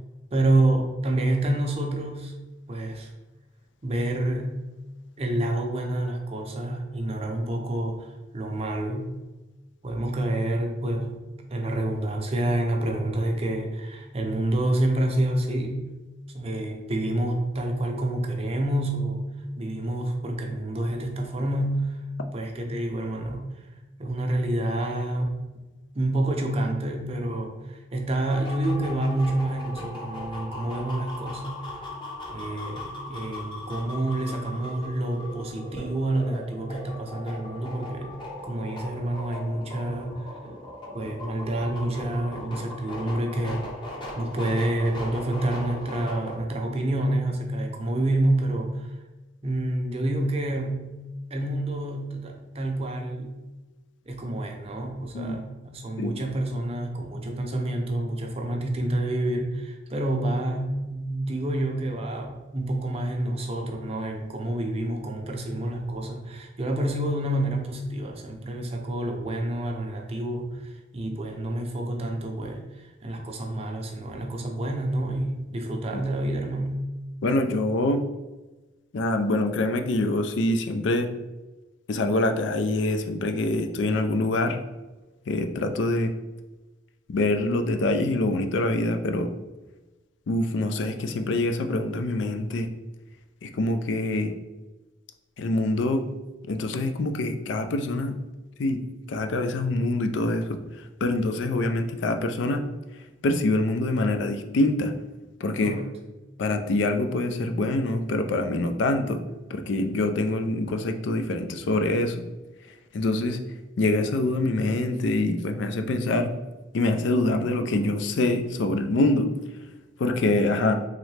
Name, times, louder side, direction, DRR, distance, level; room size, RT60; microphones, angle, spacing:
voice 1, 0.3-2.3 2.7-3.1 3.8-4.6 5.2-9.1 9.8-11.2 11.5-15.8 16.3-19.2 19.6-22.0 22.3-23.4 24.0-25.4 25.9-31.7 32.3-40.3 40.9-43.6 44.1-48.9 49.4-50.9 51.3-53.3 54.1-76.9 105.6-105.8, right 1 dB, 30° right, 2 dB, 0.5 m, -28 dB
sound 1, 28.3-46.4, left 1 dB, 25° left, 0.7 m, -39 dB
voice 2, 77.2-78.1 78.9-81.1 81.9-84.6 85.3-86.1 87.1-89.3 90.3-92.7 93.4-94.4 95.4-96.0 96.5-98.2 98.6-98.8 99.1-102.7 103.2-104.9 105.4-105.8 106.4-109.2 109.5-112.2 112.9-113.4 113.8-116.3 116.7-119.3 120.0-120.8, left 2 dB, 75° left, 6 dB, 0.4 m, -25 dB
3.7 x 3.1 x 3.2 m, 1.1 s
head